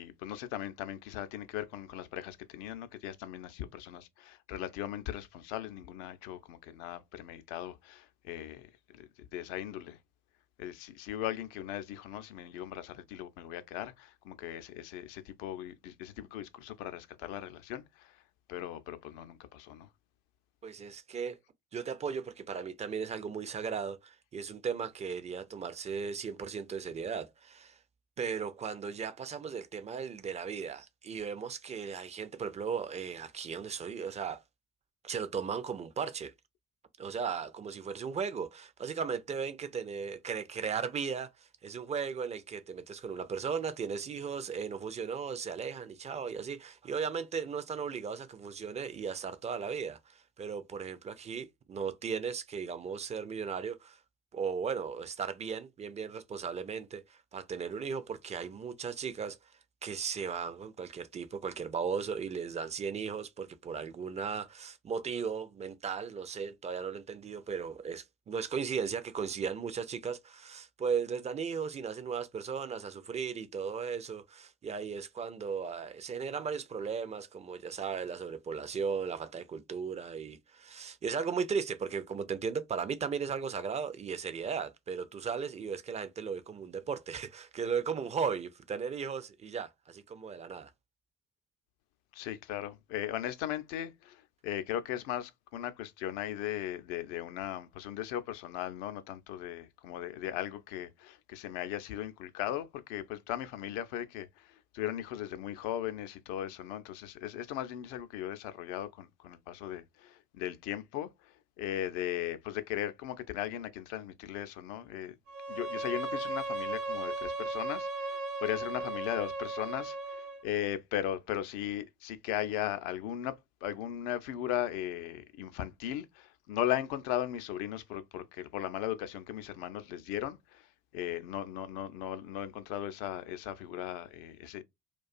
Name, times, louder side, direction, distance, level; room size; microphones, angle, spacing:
voice 1, 0.0-8.7 8.9-9.1 9.3-10.0 10.6-18.1 18.5-19.9 92.1-115.1 115.5-130.6 130.9-134.6, left 12 dB, 65° left, 0.5 m, -38 dB
voice 2, 20.6-21.4 21.7-27.8 28.2-34.4 35.0-36.3 37.0-54.0 54.3-59.4 59.8-90.7, right 6 dB, 20° right, 0.3 m, -36 dB
Bowed string instrument, 115.3-120.4, right 2 dB, 90° right, 0.5 m, -36 dB
2.3 x 2.3 x 2.3 m
hypercardioid pair, 55°, 37 cm